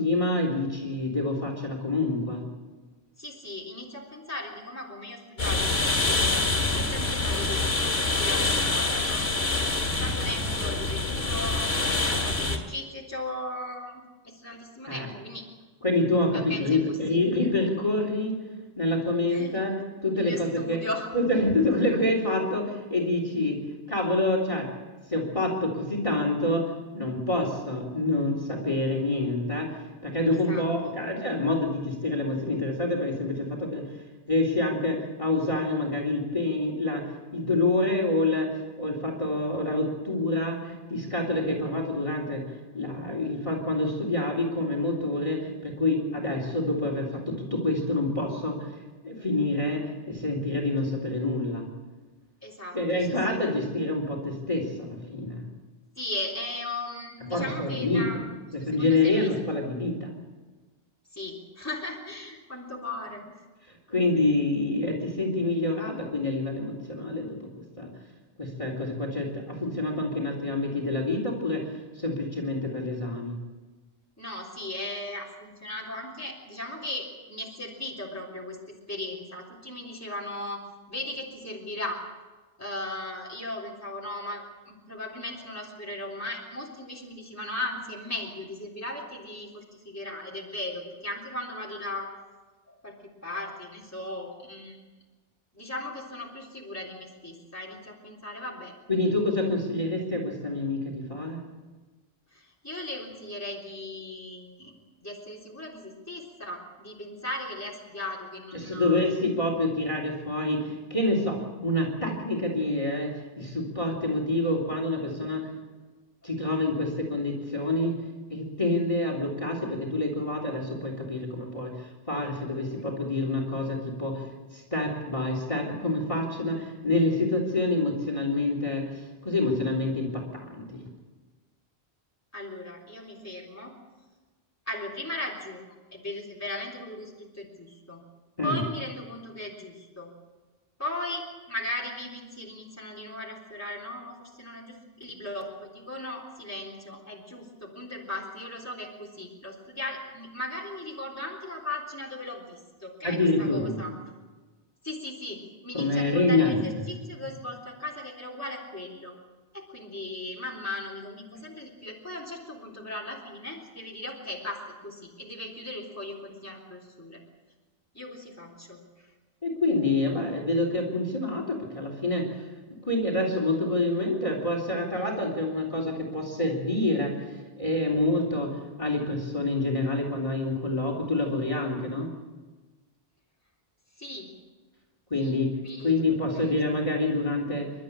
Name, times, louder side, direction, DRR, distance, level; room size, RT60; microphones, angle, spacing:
voice 1, 0.0-2.4 14.9-15.1 15.8-18.4 18.8-19.8 20.0-20.8 21.1-23.6 23.9-24.7 25.1-26.6 26.9-29.8 30.0-33.8 34.3-38.5 38.8-42.4 42.7-48.7 49.0-51.7 52.7-55.5 57.3-58.1 58.5-60.1 63.7-67.9 68.4-71.7 72.0-73.4 98.9-101.4 108.5-115.5 116.2-118.0 118.3-124.2 124.5-128.9 129.2-130.8 138.4-138.6 153.0-153.8 155.7-156.6 169.4-172.5 172.8-182.1 185.1-185.5 185.8-187.7, left 2 dB, 30° left, 0 dB, 3.6 m, -27 dB
voice 2, 3.2-11.7 12.1-15.4 16.3-17.5 19.3-19.7 20.1-21.1 30.3-30.9 52.4-53.4 56.0-58.2 58.6-59.3 61.1-63.2 74.2-82.0 82.6-92.1 92.7-94.8 95.5-99.2 102.3-104.8 105.0-109.0 116.2-116.3 122.6-122.7 132.3-133.8 134.7-138.0 138.4-140.1 140.8-153.9 154.8-159.2 159.5-167.2 167.9-169.1 184.0-184.3 185.2-185.4 185.6-186.0 186.3-186.6, left 1 dB, 15° left, -3 dB, 3.7 m, -37 dB
sound 1, 5.4-12.6, left 2 dB, 85° left, 2.8 m, -26 dB
28.5 x 12.5 x 8.7 m, 1.3 s
omnidirectional pair, 1.0 m